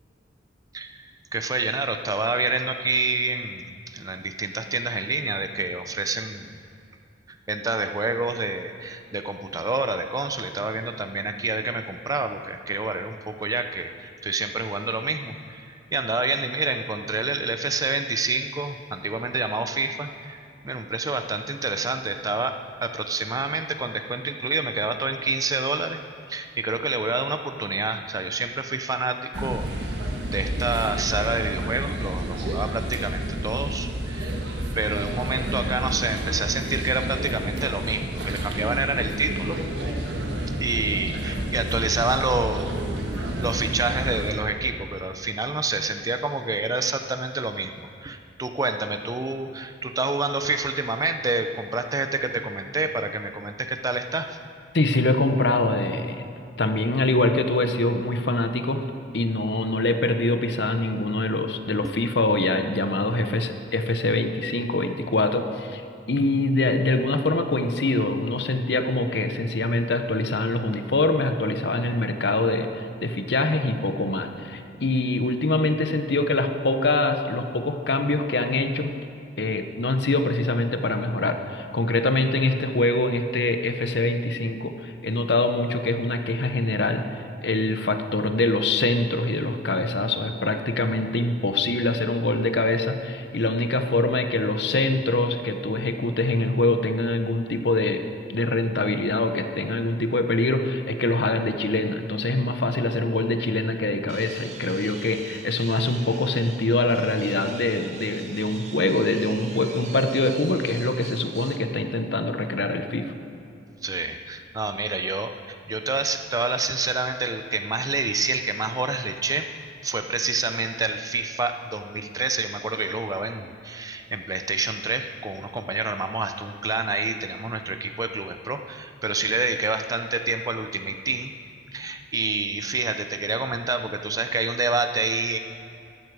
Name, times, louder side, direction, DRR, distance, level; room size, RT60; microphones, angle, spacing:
voice 1, 0.7-6.5 7.5-20.4 20.6-22.5 22.8-26.0 26.3-29.7 30.3-34.4 34.8-39.6 40.6-42.8 43.1-47.7 48.0-54.4 113.8-119.5 119.8-131.3 131.7-135.4, right 3 dB, 20° right, 8 dB, 0.5 m, -28 dB
sound 1, 29.3-44.3, right 1 dB, 70° right, 1.4 m, -30 dB
voice 2, 54.7-56.2 56.6-58.8 59.1-65.8 66.1-78.9 79.4-87.1 87.4-98.0 98.3-113.1, left 2 dB, 70° left, 8 dB, 0.8 m, -24 dB
sound 2, 104.1-111.6, right 5 dB, 40° right, 1.0 m, -42 dB
12.5 x 12.5 x 4.8 m, 2.6 s
head